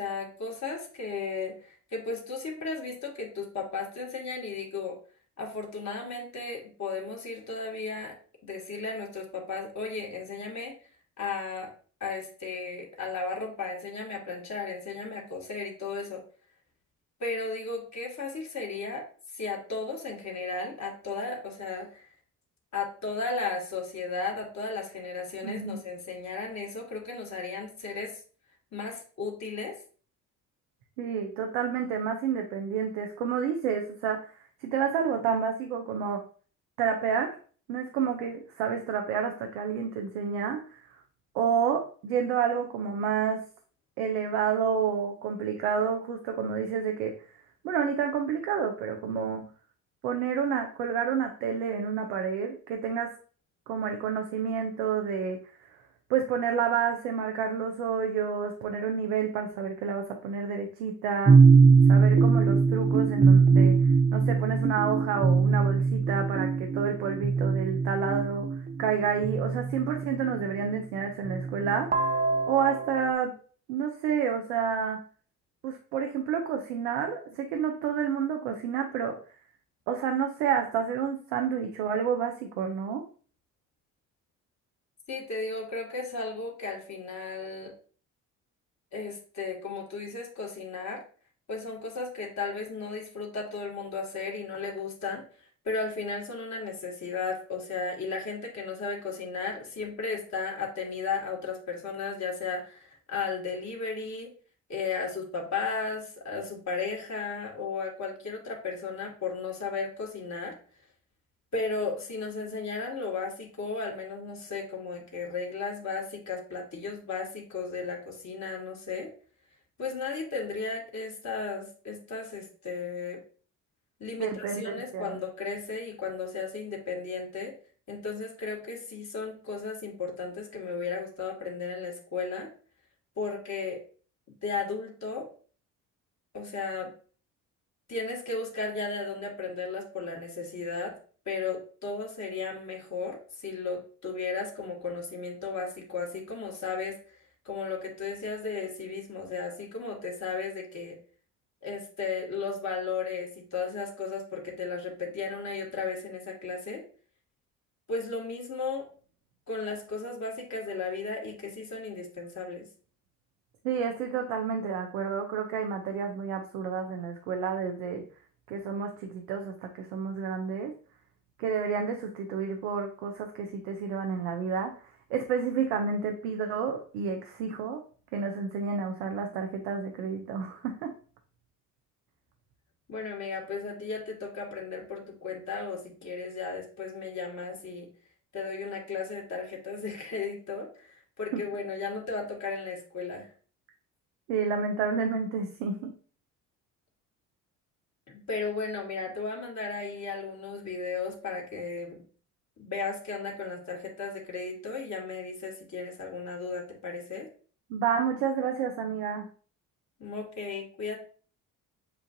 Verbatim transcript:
sea, cosas que, que pues tú siempre has visto que tus papás te enseñan y digo, afortunadamente podemos ir todavía, decirle a nuestros papás, oye, enséñame a, a este, a lavar ropa, enséñame a planchar, enséñame a coser y todo eso. Pero digo, qué fácil sería si a todos en general, a toda, o sea, a toda la sociedad, a todas las generaciones nos enseñaran eso, creo que nos harían seres más útiles. Sí, totalmente más independientes. Como dices, o sea, si te vas a algo tan básico como trapear, no es como que sabes trapear hasta que alguien te enseña, o yendo a algo como más elevado o complicado, justo como dices de que, bueno, ni tan complicado, pero como poner una, colgar una tele en una pared, que tengas como el conocimiento de, pues poner la base, marcar los hoyos, poner un nivel para saber que la vas a poner derechita, saber como los trucos en donde, no sé, pones una hoja o una bolsita para que todo el polvito del taladro caiga ahí. O sea, cien por ciento nos deberían de enseñar eso en la escuela, o hasta, no sé, o sea, pues por ejemplo cocinar, sé que no todo el mundo cocina, pero, o sea, no sé, hasta hacer un sándwich o algo básico, ¿no? Sí, te digo, creo que es algo que al final, este, como tú dices, cocinar, pues son cosas que tal vez no disfruta todo el mundo hacer y no le gustan, pero al final son una necesidad, o sea, y la gente que no sabe cocinar siempre está atenida a otras personas, ya sea al delivery, eh, a sus papás, a su pareja o a cualquier otra persona por no saber cocinar. Pero si nos enseñaran lo básico, al menos no sé, como de que reglas básicas, platillos básicos de la cocina, no sé, pues nadie tendría estas, estas, este, limitaciones Dependencias. cuando crece y cuando se hace independiente. Entonces creo que sí son cosas importantes que me hubiera gustado aprender en la escuela, porque de adulto, o sea, tienes que buscar ya de dónde aprenderlas por la necesidad, pero todo sería mejor si lo tuvieras como conocimiento básico, así como sabes, como lo que tú decías de civismo, o sea, así como te sabes de que este, los valores y todas esas cosas porque te las repetían una y otra vez en esa clase, pues lo mismo con las cosas básicas de la vida y que sí son indispensables. Sí, estoy totalmente de acuerdo. Creo que hay materias muy absurdas en la escuela desde que somos chiquitos hasta que somos grandes, que deberían de sustituir por cosas que sí te sirvan en la vida. Específicamente pido y exijo que nos enseñen a usar las tarjetas de crédito. Bueno, amiga, pues a ti ya te toca aprender por tu cuenta o si quieres ya después me llamas y te doy una clase de tarjetas de crédito, porque bueno, ya no te va a tocar en la escuela. Sí, lamentablemente sí. Pero bueno, mira, te voy a mandar ahí algunos videos para que veas qué onda con las tarjetas de crédito y ya me dices si tienes alguna duda, ¿te parece? Va, muchas gracias, amiga. Ok, cuídate.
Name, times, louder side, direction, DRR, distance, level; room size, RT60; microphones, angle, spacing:
voice 1, 0.0-5.0 5.4-8.2 8.4-10.8 11.2-11.7 12.0-16.2 17.2-19.1 19.3-22.1 22.7-28.2 28.7-29.8 85.1-87.7 88.9-91.0 91.5-95.2 95.6-104.3 104.7-110.6 111.5-119.1 119.8-123.2 124.0-127.5 127.9-132.5 133.2-133.8 134.4-135.3 136.3-136.9 137.9-141.0 141.3-147.0 147.5-151.0 151.6-156.8 157.9-158.8 159.5-162.7 182.9-187.9 188.3-193.3 198.1-202.0 202.6-207.3 210.0-211.0, left 4 dB, 45° left, 0 dB, 2.0 m, -35 dB
voice 2, 25.4-25.8 31.0-34.3 34.6-36.2 36.8-37.4 37.7-40.6 40.9-41.0 41.3-43.4 44.0-47.1 47.6-49.5 50.0-53.1 53.7-55.7 56.1-61.4 61.9-63.8 64.1-68.5 68.8-72.0 72.5-73.3 73.7-75.0 75.6-79.2 79.9-83.0 124.2-125.2 163.6-168.0 168.5-170.7 171.4-174.7 175.1-177.8 178.1-180.9 191.3-191.4 194.3-195.9 207.7-209.3, right 7 dB, 85° right, 4 dB, 0.6 m, -29 dB
sound 1, 61.2-70.4 71.2-73.1, right 5 dB, 25° right, 0.6 m, -22 dB
7.5 x 2.5 x 2.6 m, 0.41 s
hypercardioid pair, 55°, 39 cm